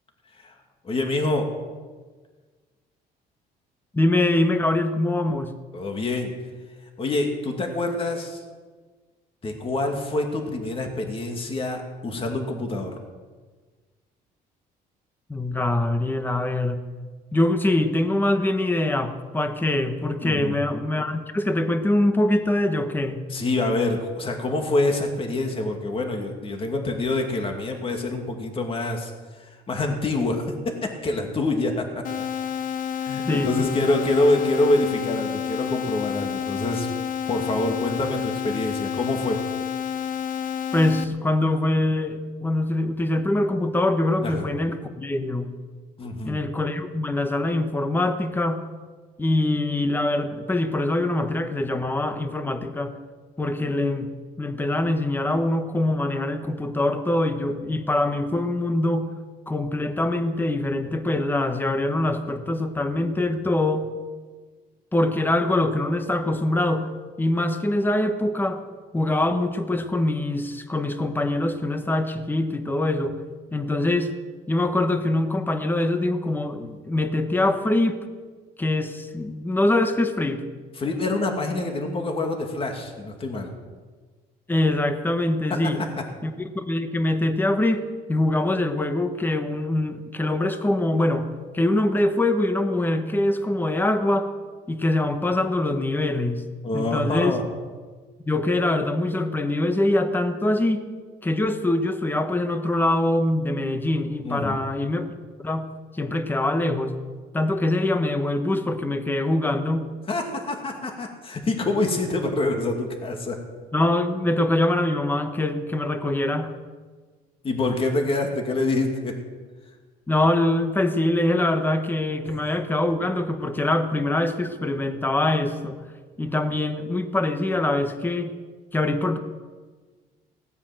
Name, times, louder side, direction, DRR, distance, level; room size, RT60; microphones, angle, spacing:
voice 1, 0.8-1.5 5.7-6.3 7.0-8.4 9.4-13.0 20.2-20.6 23.3-32.2 32.9-36.9 37.3-39.4 44.2-44.5 46.0-46.4 80.8-83.5 85.5-86.0 96.6-97.4 104.2-104.6 110.1-113.4 117.4-119.2, left 2 dB, 35° left, 3 dB, 2.5 m, -26 dB
voice 2, 3.9-5.5 15.3-16.8 17.3-23.2 33.3-33.8 40.7-45.5 46.2-48.6 49.2-52.9 53.4-54.1 54.4-59.1 59.5-63.9 64.9-66.9 67.2-68.6 68.9-73.2 73.5-74.1 74.5-78.0 78.6-80.4 84.5-85.8 86.2-94.3 94.7-96.4 96.7-97.3 98.3-100.9 101.2-105.1 105.4-107.0 107.3-109.9 113.7-116.5 120.1-125.8 126.2-128.3 128.7-129.2, left 1 dB, 10° left, 8 dB, 1.2 m, -24 dB
sound 1, 32.0-41.0, left 9 dB, 55° left, 0.9 m, -29 dB
17.5 x 9.6 x 7.8 m, 1.4 s
cardioid pair, 110°, 17 cm